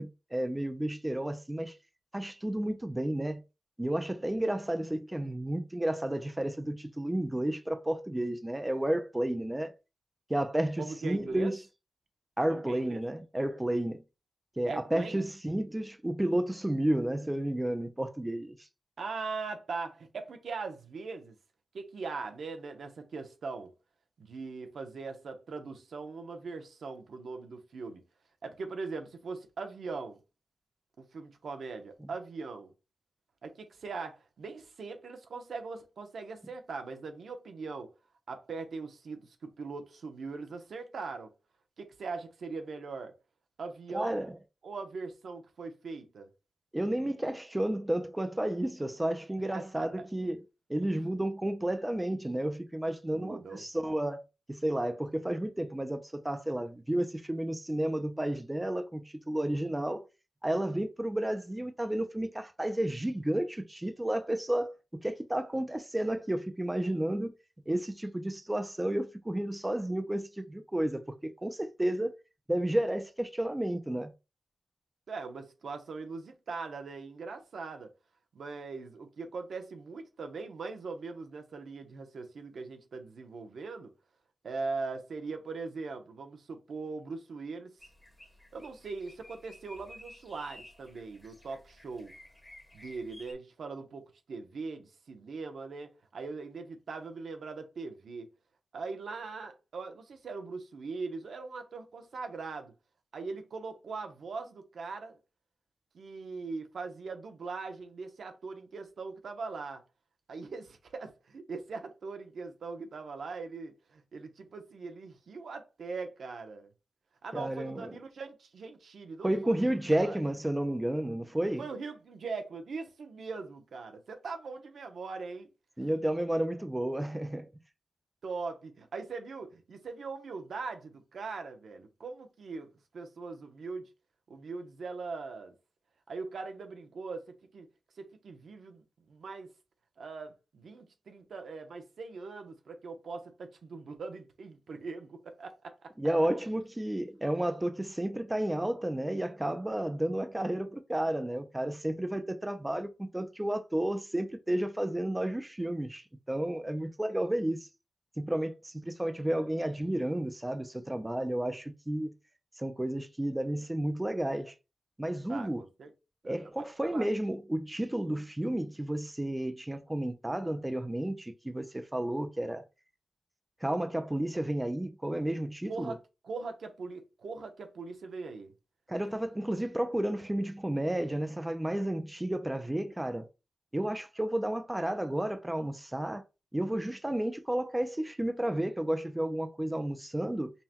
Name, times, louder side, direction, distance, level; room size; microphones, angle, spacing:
voice 1, 0.0-1.8 2.1-3.4 3.8-9.7 10.3-11.6 12.4-14.0 14.6-18.6 32.0-32.1 43.9-44.3 46.7-50.4 50.7-54.2 54.5-60.1 60.4-64.7 65.0-67.3 67.7-72.1 72.5-74.1 117.3-118.0 119.2-121.7 125.8-127.5 146.0-157.7 158.2-162.2 162.6-164.5 165.0-165.6 166.2-172.6 173.6-175.9 178.9-183.3 183.7-186.2 186.5-190.5, right 1 dB, 10° right, 0.4 m, -32 dB
voice 2, 10.8-11.5 12.5-13.0 14.7-15.2 19.0-21.4 21.7-23.7 24.2-28.0 28.4-30.2 31.0-32.7 33.4-37.9 38.3-41.3 41.8-43.1 43.6-44.2 44.6-46.3 49.5-50.0 53.1-53.6 75.1-77.9 78.3-83.9 84.4-87.7 88.5-92.1 92.7-98.3 98.7-102.7 103.1-105.2 105.9-109.8 110.3-116.7 117.2-119.7 120.0-120.2 121.6-125.5 128.2-133.9 134.3-135.5 136.1-137.7 138.0-139.5 140.0-145.9 165.3-165.9 166.2-166.5 166.8-167.1 175.7-178.5, right 4 dB, 85° right, 0.8 m, -41 dB
sound 1, 87.8-93.3, left 1 dB, 10° left, 1.2 m, -54 dB
5.5 x 2.2 x 2.9 m
wide cardioid pair, 165°, 0 cm